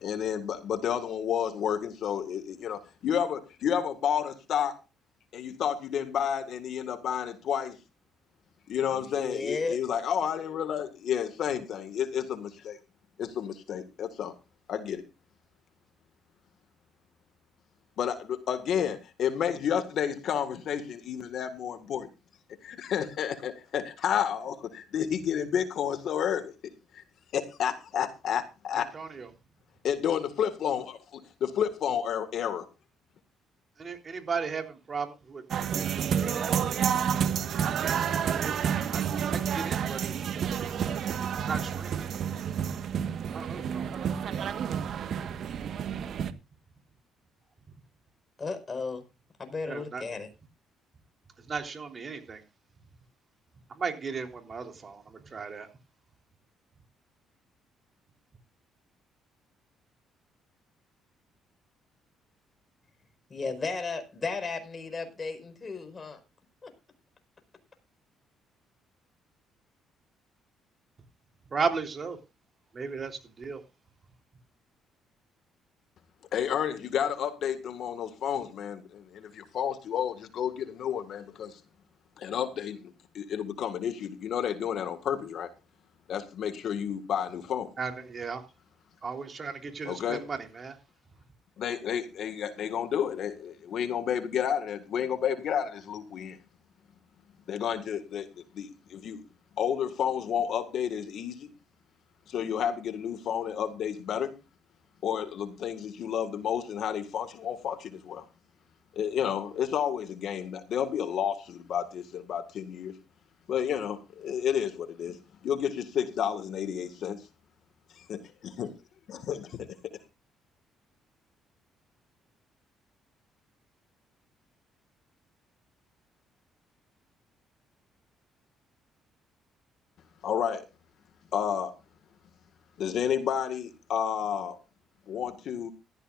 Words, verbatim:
and then but but the other one was working. So it, it, you know, you ever you ever bought a stock and you thought you didn't buy it, and you end up buying it twice. You know what I'm saying? Yeah. He, he was like, "Oh, I didn't realize." Yeah, same thing. It, it's a mistake. It's a mistake. That's all. I get it. But again, it makes yesterday's conversation even that more important. How did he get in Bitcoin so early? Antonio. And during the flip phone, the flip phone era. Any, anybody having problems with? I Uh oh, I better look not, at it. It's not showing me anything. I might get in with my other phone. I'm gonna try that. Yeah, that uh, that app need updating too, huh? Probably so. Maybe that's the deal. Hey, Ernest, you got to update them on those phones, man. And, and if your phone's too old, just go get a new one, man, because an update, it, it'll become an issue. You know they're doing that on purpose, right? That's to make sure you buy a new phone. And, yeah, always trying to get you to okay. spend money, man. They they they got, they gonna do it. They, we ain't gonna be able to get out of that. We ain't gonna be able to get out of this loop we in. They're going to the, the if you older phones won't update as easy, so you'll have to get a new phone that updates better. Or the things that you love the most and how they function won't function as well. It, you know, it's always a game. There'll be a lawsuit about this in about ten years. But, you know, it, it is what it is. You'll get your six dollars and eighty-eight cents. All right. Uh, does anybody... Uh, want to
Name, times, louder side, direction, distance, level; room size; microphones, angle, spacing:
voice 1, 0.0-4.8 5.3-7.8 8.7-12.8 13.2-14.3 14.7-15.0 18.0-22.1 22.6-26.5 26.9-27.0 27.3-28.9 29.8-32.6 76.3-81.6 82.2-82.8 83.1-85.5 86.1-87.7 89.8-90.2 91.6-96.4 97.5-98.3 98.5-99.2 99.6-101.5 102.3-104.3 105.0-108.3 108.9-112.9 113.5-117.3 118.0-118.1 118.6-118.7 119.1-119.5 130.2-130.7 131.3-131.7 132.8-134.6 135.1-135.7, left 8 dB, 65° left, 1.9 m, -31 dB
voice 2, 8.9-9.8 48.4-49.0 49.4-50.3 63.3-66.2 66.6-66.7, left 4 dB, 35° left, 5.0 m, -34 dB
voice 3, 28.7-29.3 33.8-36.5 37.8-40.2 41.3-42.0 43.3-44.1 49.7-50.0 51.5-52.4 53.8-55.7 71.5-72.2 72.7-73.6 87.8-88.4 89.0-90.8, right 5 dB, 40° right, 3.6 m, -36 dB
sound 1, 35.5-46.3, right 8 dB, 65° right, 1.4 m, -30 dB
16.5 x 14.5 x 2.6 m
supercardioid pair, 70°, 0 cm